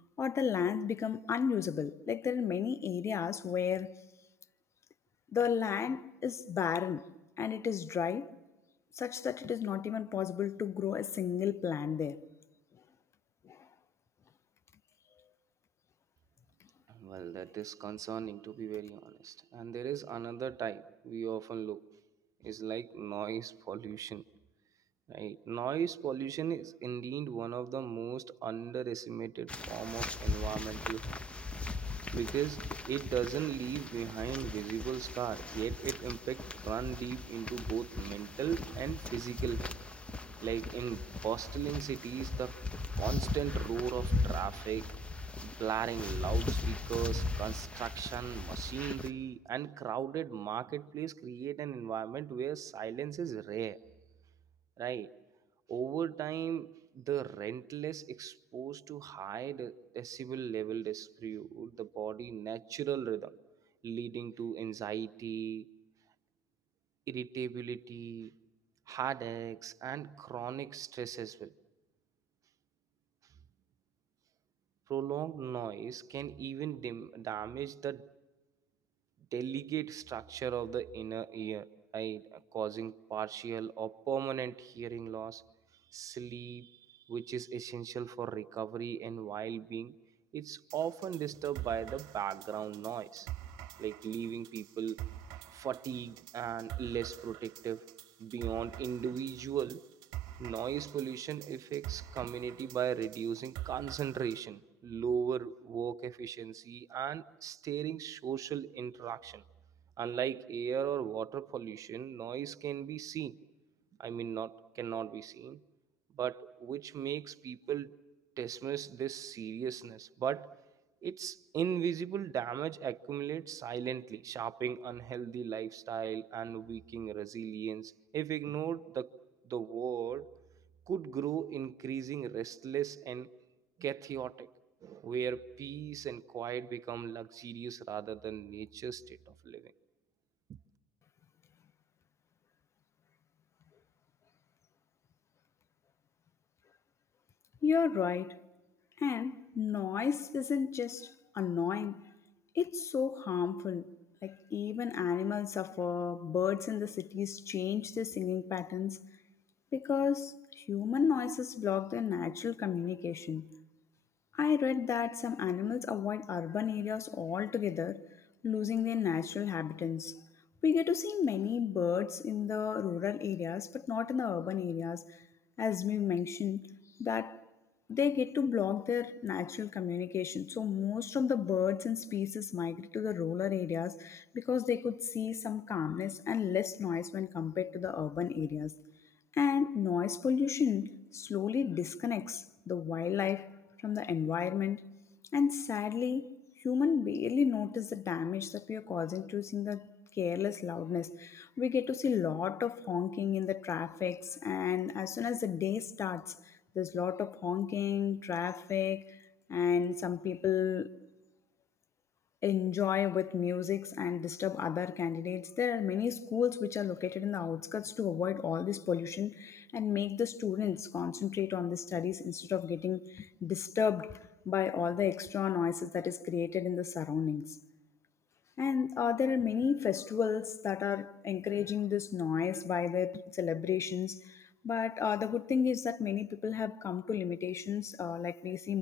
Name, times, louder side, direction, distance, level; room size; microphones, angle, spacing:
voice 1, 0.2-3.9 5.3-7.1 7.4-8.3 8.9-12.2 13.4-13.7 147.6-148.4 149.0-152.1 152.5-153.9 154.2-159.0 159.7-163.5 164.3-168.0 168.4-170.2 170.6-175.2 175.6-176.7 177.0-177.4 177.9-188.7 189.3-193.5 193.8-194.9 195.3-196.3 196.6-209.2 209.5-210.9 212.4-224.2 224.4-227.5 228.6-238.8, left 7 dB, 35° left, 1.0 m, -32 dB
voice 2, 16.9-22.0 22.4-24.2 25.1-31.1 32.1-39.7 40.4-42.6 43.0-45.1 45.4-53.8 54.8-55.1 55.7-63.4 63.8-65.7 67.1-68.3 68.9-71.5 74.9-78.1 79.3-85.4 85.9-89.9 90.3-93.3 93.8-95.0 95.5-97.9 98.2-99.9 100.4-109.4 110.0-113.4 114.0-115.6 116.1-118.0 118.4-120.6 121.0-129.1 129.4-130.3 130.9-133.3 133.8-134.5 134.8-139.7 140.5-140.6, right 9 dB, 40° right, 0.8 m, -38 dB
sound 1, 29.5-49.1, left 3 dB, 15° left, 1.7 m, -38 dB
sound 2, 90.7-104.4, right 13 dB, 60° right, 2.9 m, -46 dB
29.0 x 26.5 x 7.4 m
hypercardioid pair, 70°, 8 cm